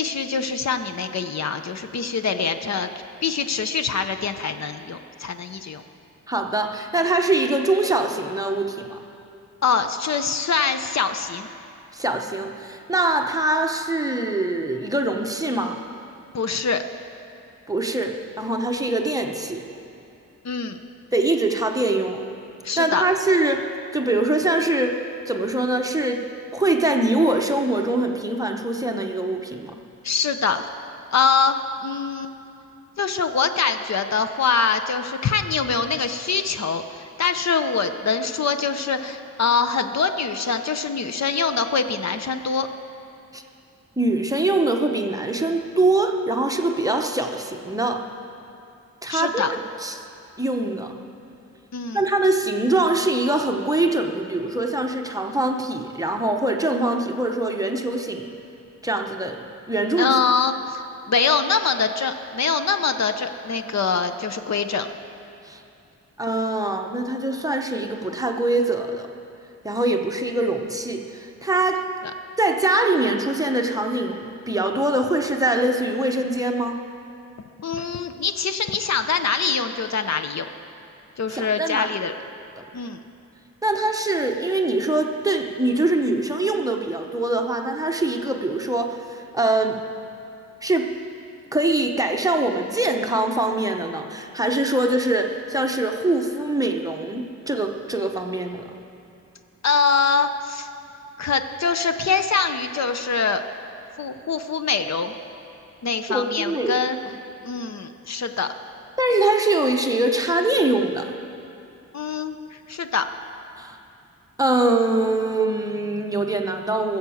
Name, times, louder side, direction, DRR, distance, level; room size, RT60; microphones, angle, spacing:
voice 1, 0.0-2.9 3.2-5.8 9.6-11.5 16.3-16.8 20.4-20.8 22.6-23.1 30.0-30.7 31.1-32.3 33.0-42.7 49.1-49.5 51.7-52.0 60.0-64.9 77.6-80.5 81.2-82.1 82.7-83.0 99.6-100.7 101.2-103.4 104.0-105.2 105.8-107.0 107.4-108.5 111.9-113.1, left 5 dB, 60° left, 9 dB, 0.7 m, -24 dB
voice 2, 6.3-9.0 11.9-15.8 17.7-19.6 21.1-22.2 22.8-23.7 23.9-26.2 26.5-29.8 43.3-43.4 44.0-48.0 49.0-50.0 50.4-50.9 51.9-58.3 58.8-60.2 65.5-65.6 66.2-69.1 69.6-71.8 72.4-76.8 81.3-81.9 82.6-82.7 83.6-89.8 90.6-90.9 91.5-98.7 106.1-106.8 109.0-111.1 113.6-113.8 114.4-117.0, right 2 dB, 10° right, 3 dB, 0.7 m, -23 dB
19.5 x 7.8 x 7.0 m, 2.6 s
wide cardioid pair, 170°, 30 cm